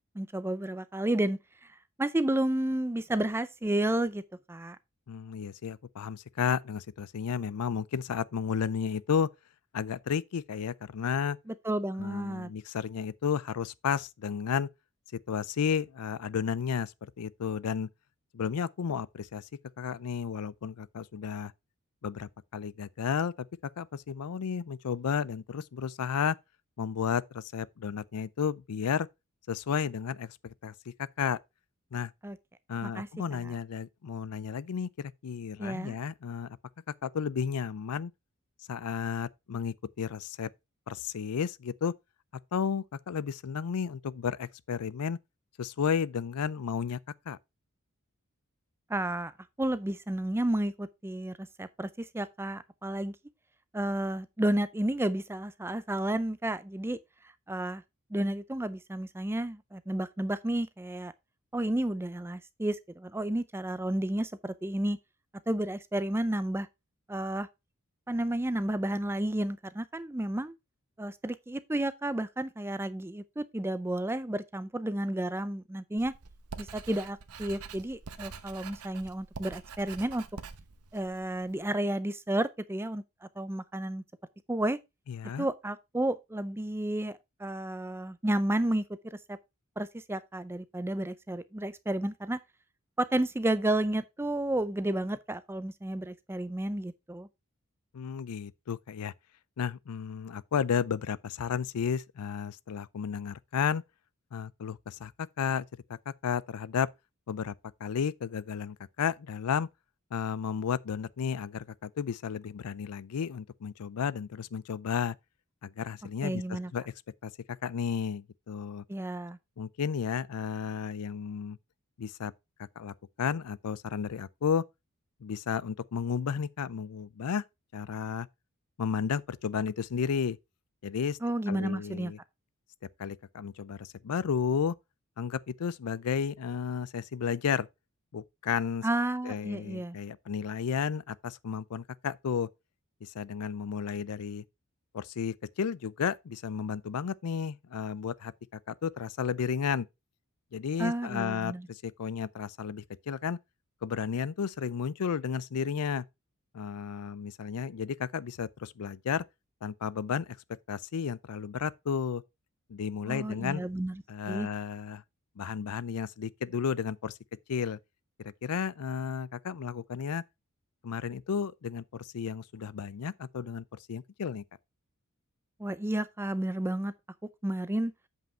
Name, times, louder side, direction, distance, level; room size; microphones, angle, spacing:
voice 1, 0.1-1.4 2.0-4.2 4.5-4.8 11.5-12.5 32.2-32.4 32.8-33.5 35.6-36.0 48.9-49.3 49.6-53.2 53.7-57.0 57.5-57.8 58.1-61.1 61.5-65.0 65.5-66.7 67.1-67.5 68.1-70.5 71.0-76.1 76.6-80.3 80.9-83.0 83.4-84.0 84.5-84.8 85.4-89.4 89.8-92.4 93.0-97.3 116.2-116.7 118.9-119.4 131.2-132.1 138.8-140.0 150.8-151.7 163.1-164.5 175.6-176.9 177.4-177.9, right 1 dB, 10° right, 0.5 m, -31 dB
voice 2, 5.1-9.3 9.7-11.4 12.0-14.7 15.3-17.9 18.3-19.5 19.8-21.5 22.0-23.5 23.8-26.4 26.8-29.1 29.5-30.7 31.0-31.4 31.9-32.1 32.7-36.5 37.0-38.1 38.7-40.5 40.9-41.9 42.5-45.2 45.6-47.0 47.3-47.4 85.1-85.5 97.9-99.1 99.6-103.8 104.3-105.1 105.4-105.6 105.9-106.0 106.2-106.9 107.3-107.5 107.8-109.7 110.1-115.1 115.6-116.8 117.2-118.8 119.6-121.6 122.0-122.3 122.8-124.6 125.2-127.4 127.7-128.3 128.8-130.4 130.8-131.2 131.5-132.2 133.0-134.8 135.2-137.7 138.1-138.9 139.2-142.5 143.0-144.4 144.9-149.9 150.5-153.4 153.8-156.0 156.5-159.2 159.6-160.4 160.7-162.2 162.7-163.6 164.1-165.0 165.4-167.2 167.5-167.8 168.2-170.2 170.8-174.4, left 7 dB, 85° left, 0.4 m, -32 dB
Writing, 76.0-81.6, right 5 dB, 85° right, 0.9 m, -46 dB
7.7 x 5.4 x 4.3 m
head